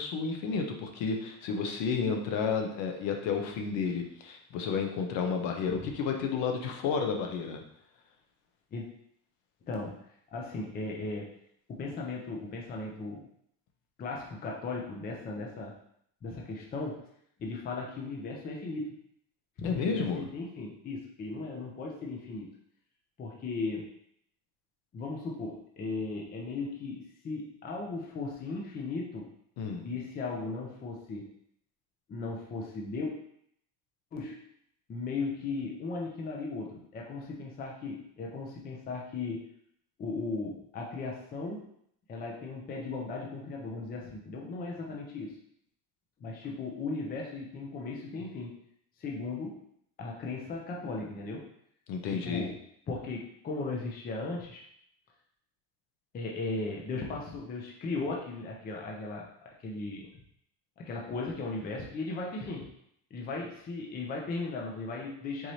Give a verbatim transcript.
infinito, porque se você entrar é, e até o fim dele, você vai encontrar uma barreira. O que, que vai ter do lado de fora da barreira? Então, assim, é, é, o pensamento, o pensamento clássico católico dessa, dessa, dessa questão, ele fala que o universo é infinito. É mesmo? Enfim, isso, ele não, é, não pode ser infinito. Porque, vamos supor, é, é meio que se algo fosse infinito, hum. e esse algo não fosse, não fosse Deus, meio que um aniquilaria o outro. É como se pensar que, é como se pensar que o, o, a criação ela tem um pé de igualdade com o Criador, vamos dizer assim, entendeu? Não é exatamente isso. Mas, tipo, o universo ele tem começo e tem fim, segundo a crença católica, entendeu? Entendi. Tipo, porque, como não existia antes, é, é, Deus passou, Deus criou aquele, aquela, aquela, aquele, aquela coisa que é o universo e ele vai ter fim. Ele vai, se, ele vai terminar, ele vai deixar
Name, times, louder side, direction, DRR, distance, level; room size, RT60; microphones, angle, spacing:
voice 1, 0.0-7.6 19.6-20.3 29.6-29.9 51.9-52.5, left 5 dB, 65° left, 3 dB, 0.8 m, -31 dB
voice 2, 9.7-10.0 10.3-11.3 11.7-13.3 14.0-15.7 16.2-17.0 17.4-19.0 19.6-22.5 23.2-24.0 24.9-29.3 29.8-31.3 32.1-33.1 34.1-34.4 34.9-39.4 40.0-41.7 42.1-45.4 46.2-48.5 49.0-49.6 50.0-51.5 52.1-52.6 52.9-54.6 56.1-59.3 59.6-60.1 60.8-62.7 63.1-65.5, left 3 dB, 20° left, -1 dB, 0.4 m, -37 dB
4.6 x 3.1 x 2.7 m, 0.70 s
cardioid pair, 150°, 47 cm